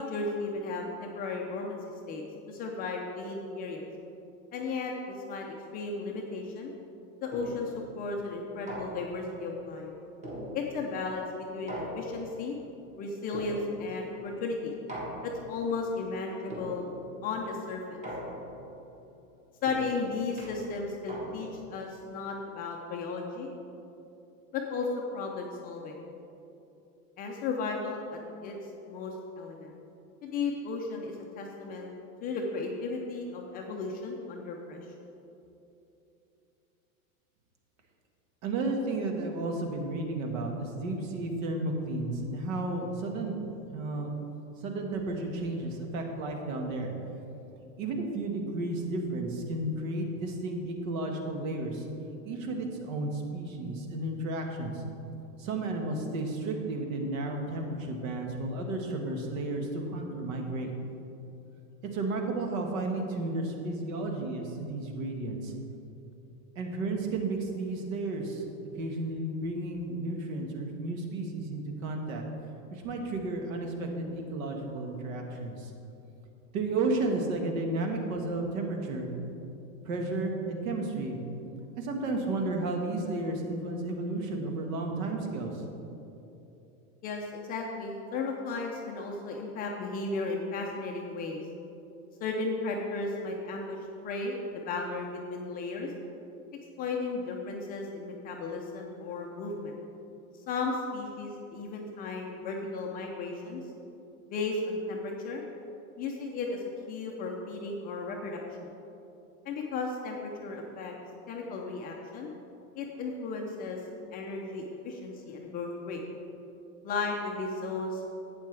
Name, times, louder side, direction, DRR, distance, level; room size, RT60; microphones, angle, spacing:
voice 1, 0.0-1.8 2.1-3.8 4.5-6.7 7.2-9.9 10.5-12.6 13.0-14.7 15.2-16.8 17.2-18.0 19.6-23.5 24.5-24.9 25.1-26.0 27.2-28.6 28.9-29.7 30.2-31.9 32.2-34.9 87.0-91.4 92.2-93.8 94.0-95.9 96.8-99.7 100.5-103.6 104.3-105.4 106.0-108.4 109.4-110.9 111.3-112.3 112.8-113.8 114.1-116.0 116.8-118.1, left 3 dB, 20° left, 0 dB, 0.5 m, -35 dB
sound 1, 7.3-7.9 8.7-9.3 10.2-11.0 11.7-12.5 13.3-14.0 14.9-15.6 16.5-17.2 18.0-18.8 19.7-21.7, equal, 15° right, 1.4 m, -41 dB
voice 2, 38.4-44.2 44.6-46.9 47.8-51.8 52.2-54.8 55.4-60.7 61.9-65.5 66.5-68.4 68.7-72.2 72.7-75.7 76.5-79.1 79.8-81.2 81.8-85.6, right 2 dB, 65° right, 2 dB, 1.6 m, -33 dB
11.0 x 8.4 x 3.3 m, 2.9 s
supercardioid pair, 155°, 43 cm